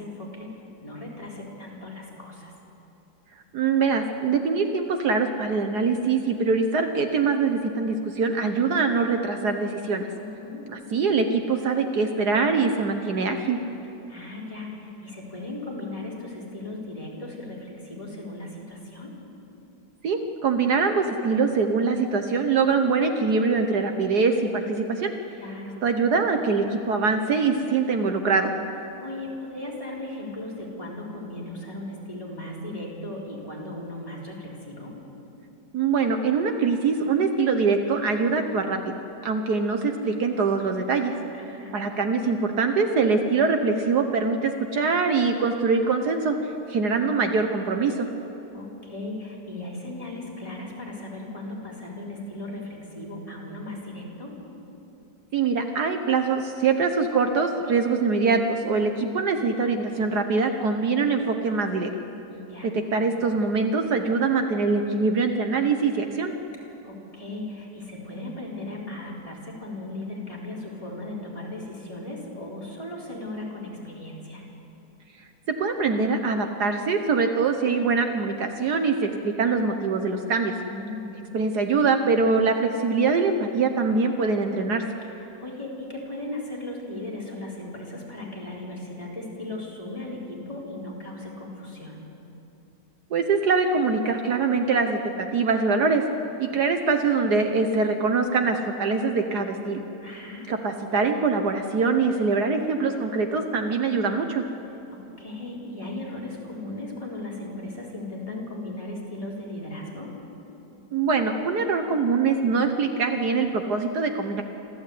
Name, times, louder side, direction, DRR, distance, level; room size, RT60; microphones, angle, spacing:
voice 1, 0.0-2.5 10.2-10.7 14.1-19.1 25.3-25.8 29.0-34.9 41.3-41.8 48.5-54.3 62.3-62.7 66.8-74.4 80.6-81.2 85.2-92.0 100.0-100.5 104.9-110.1, left 2 dB, 20° left, -5 dB, 4.1 m, -37 dB
voice 2, 3.5-10.1 10.7-13.6 20.0-25.1 25.8-28.5 35.7-38.8 39.2-41.1 41.7-46.4 46.7-48.1 55.3-61.9 62.9-66.3 75.5-80.5 81.3-84.8 93.1-96.0 96.4-99.9 100.5-104.4 110.9-114.4, right 4 dB, 65° right, 6 dB, 1.5 m, -23 dB
27.0 x 14.0 x 8.5 m, 2.9 s
omnidirectional pair, 1.9 m